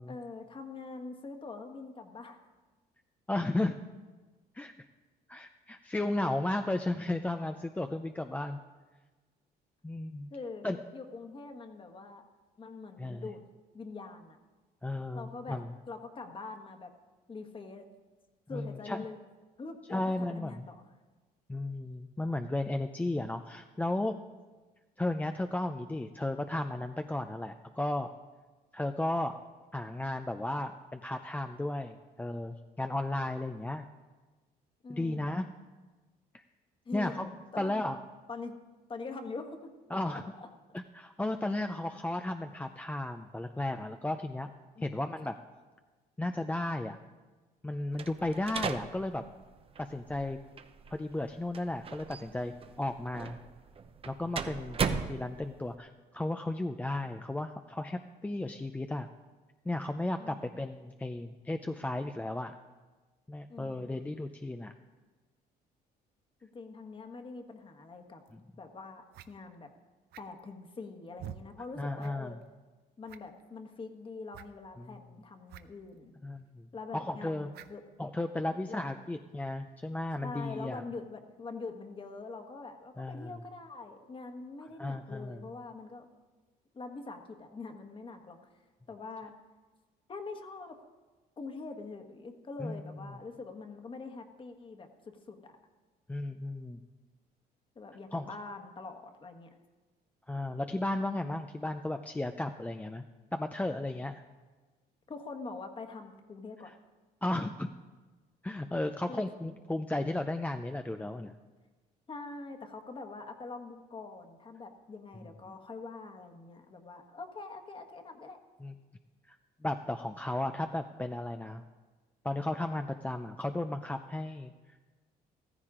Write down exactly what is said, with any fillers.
เออทำงานซื้อตั๋วเครื่องบินกลับบ้านฟิลเหงามากเลยใช่ไหมตอนงานซื้อตั๋วเครื่องบินกลับบ้านอืมคือแต่อยู่กรุงเทพมันแบบว่ามันเหมือนมันดูดเออวิญญาณอะเออเราก็แบบมันเราก็กลับบ้านมาแบบรีเฟรชสูอืมดหายใจใช่ลึกๆฮึบใช่แล้วก็กลับมันเหมือน ไปทำงานต่ออืมมันเหมือน drain energy อะเนาะแล้วเธอเนี้ยเธอก็เอาอย่างนี้ดิเธอก็ทำอันนั้นไปก่อนนั่นแหละแล้วก็เธอก็หางานแบบว่าเป็นพาร์ทไทม์ด้วยเอองานออนไลน์อะไรอย่างเงี้ยอืดีนะม เนี่ยเขา ตก็อนแรกอ่ะตอนนี้ตอนนี้ก็ทำอยู่ อ๋อเออตอนแรกเขาเขาทำเป็นพาร์ทไทม์ตอนแรกๆอ่ะแล้วก็ทีเนี้ยเห็นว่ามันแบบน่าจะได้อ่ะมันมันดูไปได้อ่ะก็เลยแบบตัดสินใจพอดีเบื่อที่โน่นนั่นแหละก็เลยตัดสินใจออกมาแล้วก็มาเป็นฟรีแลนซ์เต็มตัวเขาว่าเขาอยู่ได้เขาว่าเขาเขาแฮปปี้กับชีวิตอ่ะเนี่ยเขาไม่อยากอืกลับไปเป็นมไอ้ eight to five อีกแล้วอ่ะไม่เออ อืม daily routine อ่ะจริงๆทางเนี้ยไม่ได้มีปัญหาอะไรกับอืมแบบว่างานแบบแปดถึงสี่อะไรอย่างนี้นะเพราะรู้อ่าอ่าสึกว่าเออมันแบบมันฟิกดีเรามีเวลาอืแพลนม ทำอย่างอื่นอ่าแล้วแบบงานอ๋อของเธอของเธอเป็นรัฐวิสาหกิจไงใช่ไหมมันใช่ดีแล้วอ่ะวันหยุดวันวันหยุดมันเยอะเราก็แบบเราอ่ก็ไปเที่ยวก็าได้งานไม่ได้อ่าหนักอ่าเลยเพราะว่ามันก็รัฐวิสาหกิจอะงานมันไม่หนักหรอกแต่ว่าแค่ไม่ชอบกรุงเทพเฉยๆก็เลอืยแบบว่ามรู้สึกว่ามันก็ไม่ได้แฮปปี้แบบสุดๆอะ อืมอืมจะแบบอยากของกลับบ้านตลอดอะไรเงี้ยอ่าแล้วที่บ้านว่าไงบ้างที่บ้านก็แบบเชียร์กลับอะไรเงี้ยไหมกลับมาเถอะอะไรเงี้ยทุกคนบอกว่าไปทำกรุงเทพก่อนอ๋อเออเขาคงภูมิภูมิใจที่เราได้งานนี้แหละดูแล้วอะนะใช่แต่เขาก็แบบว่าเอาไปลองดูก่อนถ้าแบบยังไงอืเดี๋ยวก็ค่อยมว่าอะไรเงี้ยแบบว่าโอเคโอเคโอเคทำก็ได้อืมแบบแต่ของเขาอะถ้าแบบเป็นอะไรนะตอนที่เขาทำงานประจำอะเขาโดนบังคับให้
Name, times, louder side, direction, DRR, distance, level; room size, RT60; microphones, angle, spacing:
voice 1, 0.1-2.4 10.3-10.7 10.9-12.2 12.6-13.4 13.7-14.4 15.1-15.6 15.9-16.9 17.3-17.9 18.5-19.2 19.6-20.7 34.8-35.4 36.8-37.2 37.5-37.8 38.3-38.6 38.9-39.7 40.1-40.5 44.7-45.1 60.2-60.5 63.5-64.0 66.4-68.2 68.6-69.7 70.2-72.4 73.0-76.1 76.7-77.8 78.7-78.8 80.2-86.1 86.7-88.4 88.9-89.3 90.1-90.8 91.4-94.9 95.3-95.5 97.7-99.5 105.1-106.7 109.1-109.3 112.1-118.4, left 3 dB, 30° left, 6 dB, 1.4 m, -44 dB
voice 2, 3.3-3.8 4.5-4.7 5.3-8.6 9.8-10.3 10.6-10.8 13.0-13.2 14.8-15.7 18.5-19.0 19.9-20.7 21.5-24.2 25.0-28.1 28.7-29.4 29.7-33.9 34.9-35.5 36.3-36.4 36.9-37.3 37.6-38.0 39.9-40.2 40.7-44.5 44.8-45.3 46.2-47.0 47.6-49.2 49.8-50.4 50.9-53.4 54.1-54.8 55.1-59.1 59.7-62.5 63.3-64.7 68.3-68.4 71.8-72.3 74.8-74.9 76.2-76.7 76.9-77.5 78.0-80.8 83.0-83.4 84.8-85.5 92.6-93.2 96.1-96.8 98.1-98.4 100.3-103.0 103.3-104.1 106.6-106.7 107.2-107.7 108.4-111.4 118.6-118.7 119.3-119.4 119.6-121.6 122.2-124.5, left 1 dB, 10° left, 6 dB, 0.5 m, -34 dB
sound 1, 47.9-55.7, right 6 dB, 35° right, 0.7 m, -38 dB
sound 2, 68.3-68.4 69.1-69.3 70.1-70.5 71.2-71.4 72.0-72.1 72.4-72.5 73.0-73.4 74.3-74.5 75.5-75.6 75.9-76.0 77.5-77.8, right 11 dB, 70° right, 0.7 m, -46 dB
14.5 x 14.5 x 3.7 m, 1.3 s
cardioid pair, 110°, 17 cm